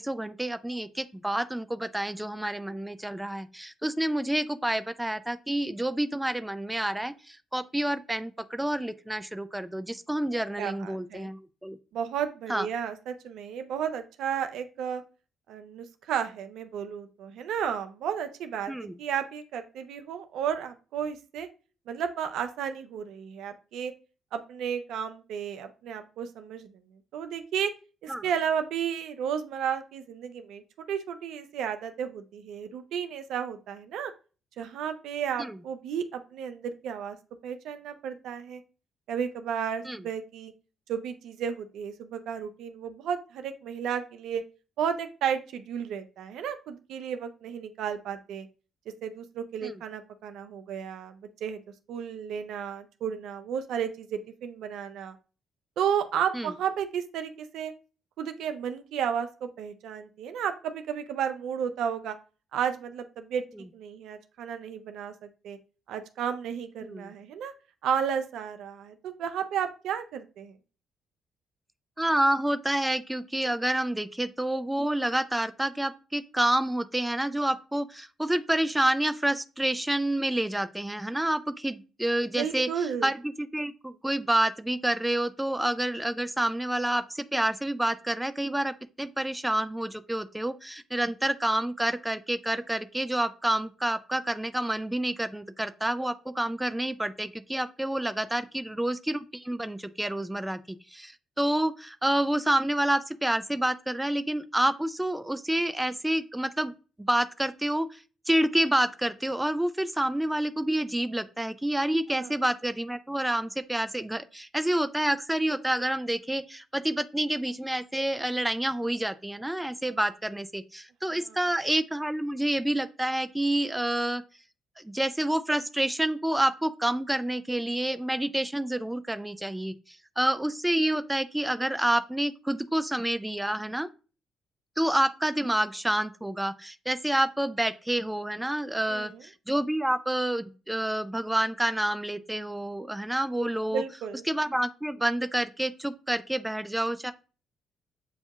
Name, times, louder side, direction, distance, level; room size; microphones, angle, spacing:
voice 1, 0.0-11.8 12.5-12.7 18.7-18.9 28.1-28.3 35.4-35.5 39.9-40.0 49.6-49.8 56.3-56.5 66.9-67.1 72.0-82.7 83.0-100.6 100.9-106.7 107.0-107.9 108.3-124.2 124.8-129.7 130.2-133.9 134.8-143.8 144.3-147.1, right 1 dB, 10° right, 0.4 m, -28 dB
voice 2, 10.6-11.3 11.9-15.0 15.5-21.5 21.9-23.9 24.3-26.7 27.1-27.7 28.0-34.1 34.6-37.2 37.4-38.6 39.1-40.5 40.9-44.4 44.8-48.5 49.0-51.6 51.9-55.1 55.8-57.7 58.2-62.2 62.5-63.4 63.7-65.6 65.9-67.5 67.8-70.5 82.3-83.1 112.1-112.3 121.2-121.4 138.9-139.2 143.7-144.2, right 8 dB, 75° right, 0.4 m, -33 dB
7.1 x 2.7 x 2.3 m
supercardioid pair, 55°, 0 cm